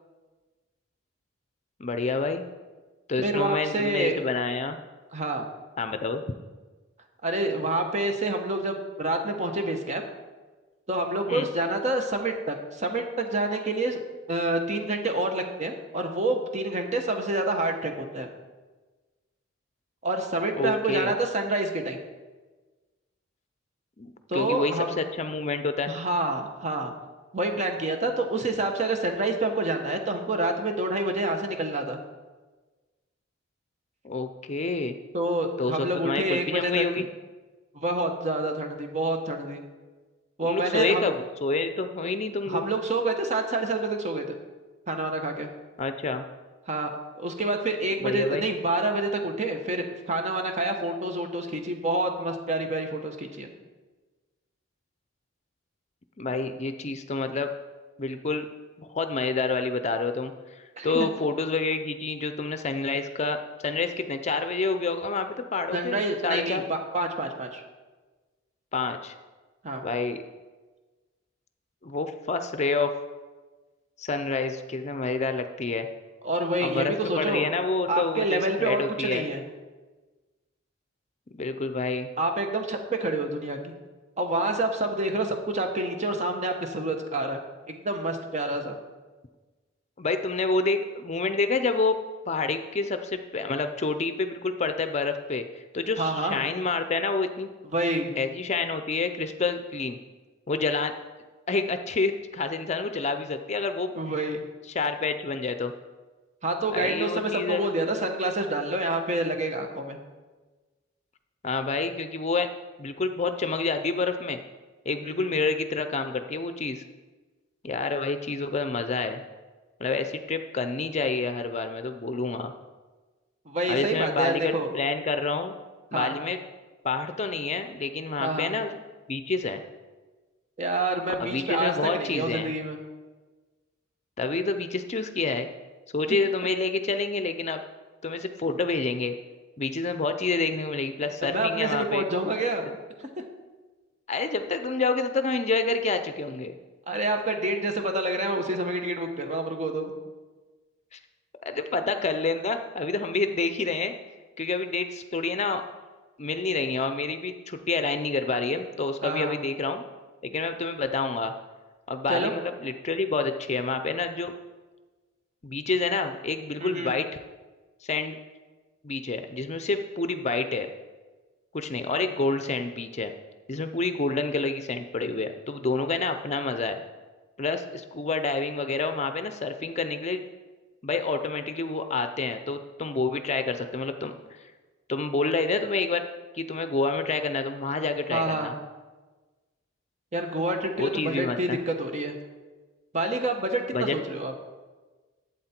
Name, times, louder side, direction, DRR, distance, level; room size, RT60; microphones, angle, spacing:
voice 1, 1.8-2.4 3.1-4.8 5.8-6.2 11.3-11.5 20.6-21.1 24.0-25.9 34.0-35.0 35.6-37.1 40.4-42.7 45.8-46.2 48.0-48.5 56.2-57.5 58.0-58.5 58.8-60.3 60.8-66.6 68.7-69.1 69.8-70.2 71.8-72.9 74.0-75.9 76.6-79.2 81.3-82.1 90.0-92.0 92.3-97.5 98.2-100.0 100.5-100.9 101.5-103.9 104.7-105.7 106.7-107.7 111.4-112.5 112.8-114.4 114.9-116.8 117.6-119.2 119.8-122.5 123.7-125.5 125.9-126.4 126.8-128.7 129.1-129.6 131.2-132.5 134.2-135.5 135.9-137.6 138.0-139.2 139.6-142.1 144.1-146.5 150.9-151.0 151.4-153.9 154.4-155.6 156.2-159.8 160.2-161.3 161.9-164.3 165.4-167.1 167.8-168.2 168.8-170.7 171.5-173.1 173.5-176.8 177.4-180.2 180.8-184.1 184.9-186.1 186.3-188.5 190.8-191.6 193.7-194.0, left 3 dB, 35° left, 9 dB, 0.6 m, -28 dB
voice 2, 3.2-4.2 5.1-5.4 7.2-10.0 10.9-14.0 14.3-18.3 20.0-22.0 24.3-24.9 25.9-26.9 27.3-32.0 35.1-37.0 37.7-39.6 40.4-41.1 42.5-44.4 44.9-45.5 46.7-46.9 47.2-53.5 60.8-61.1 65.7-67.6 69.6-69.8 76.2-77.4 77.9-79.4 82.2-83.7 84.2-87.4 87.7-88.8 96.0-96.4 97.7-98.1 103.9-104.4 106.4-110.0 115.0-115.5 123.5-124.7 125.9-126.1 128.2-128.5 130.6-132.8 136.1-136.2 141.2-142.7 143.0-143.2 146.9-149.9 159.0-159.4 162.1-162.3 166.6-166.9 188.1-188.5 190.1-192.2 192.9-194.3, right 2 dB, 35° right, 5 dB, 1.2 m, -28 dB
11.5 x 8.3 x 4.4 m, 1.3 s
head